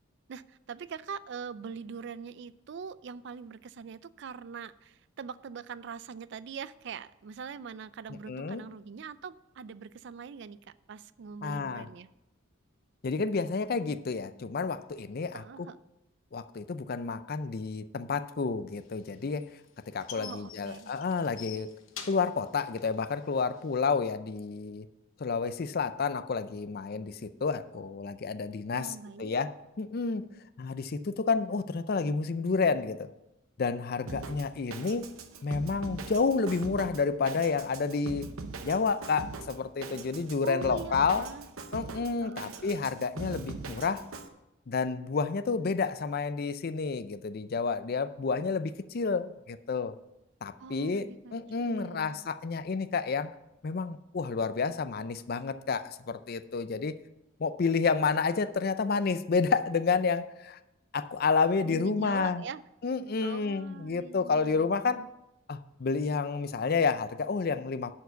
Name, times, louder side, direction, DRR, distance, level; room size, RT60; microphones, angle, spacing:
voice 1, 0.3-12.1 15.3-15.8 20.2-20.9 28.7-29.3 40.4-41.5 42.2-42.8 50.6-52.2 61.6-62.6 63.2-65.1, right 6 dB, 55° right, 16 dB, 0.4 m, -43 dB
voice 2, 8.3-8.6 11.4-11.9 13.0-15.4 16.3-19.5 19.9-21.8 22.1-24.9 25.2-30.2 30.6-33.1 33.6-35.1 35.4-38.3 38.6-41.3 41.7-44.1 44.7-49.9 50.4-53.3 53.6-57.0 57.4-60.6 60.9-62.4 62.8-65.1 65.5-68.0, left 4 dB, 45° left, 12 dB, 0.4 m, -30 dB
sound 1, 18.8-23.9, left 8 dB, 75° left, 1.0 m, -46 dB
Drum kit, 34.1-44.3, right 3 dB, 90° right, 0.8 m, -42 dB
10.5 x 4.7 x 6.8 m, 0.91 s
head